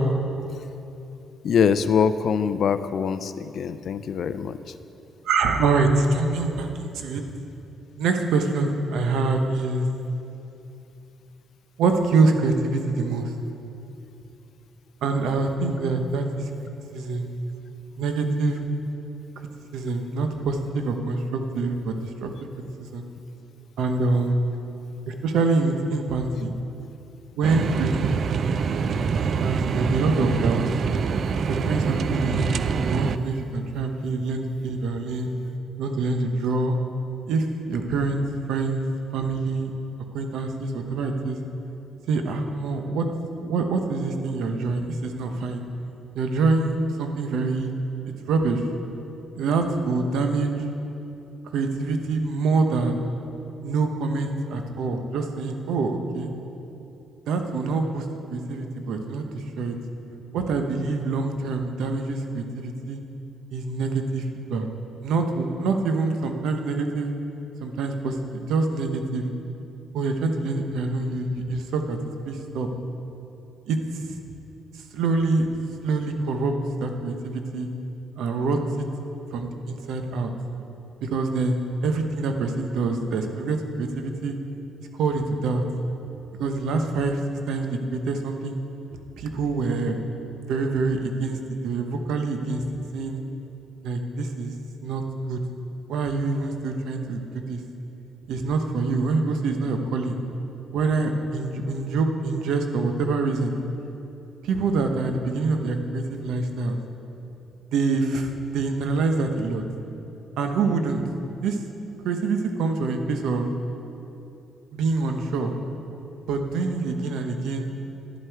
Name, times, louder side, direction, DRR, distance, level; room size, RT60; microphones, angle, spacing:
voice 1, 1.4-4.6, left 7 dB, 60° left, 12 dB, 0.4 m, -23 dB
voice 2, 5.2-7.2 8.0-9.9 11.8-13.3 15.0-16.5 16.9-17.3 18.0-18.6 19.7-22.3 22.8-23.0 23.8-24.4 25.1-26.5 27.3-30.6 31.7-35.3 35.8-36.8 37.3-38.2 38.5-38.9 39.1-39.7 40.1-41.4 42.1-43.1 43.4-45.6 46.1-47.7 48.3-48.6 49.3-50.6 51.5-53.0 53.6-56.3 57.3-58.0 58.3-59.7 60.3-63.0 63.5-64.7 65.0-67.1 67.6-69.3 69.9-72.0 72.2-72.7 73.7-73.8 74.9-75.5 75.8-76.5 76.8-77.7 78.2-78.9 79.3-80.3 81.0-84.4 85.0-85.6 86.4-87.2 87.5-88.6 89.2-90.0 90.4-91.4 91.6-92.6 92.9-93.2 93.8-94.5 94.8-95.4 95.9-97.6 98.3-100.2 100.7-103.6 104.4-106.8 107.7-109.6 110.4-111.0 111.4-111.6 112.0-113.5 114.7-115.5 116.3-117.7, right 3 dB, 80° right, 5 dB, 0.9 m, -25 dB
sound 1, 27.4-33.2, right 6 dB, 55° right, 0.3 m, -25 dB
11.5 x 7.9 x 4.6 m, 2.8 s
cardioid pair, 90°, 0 cm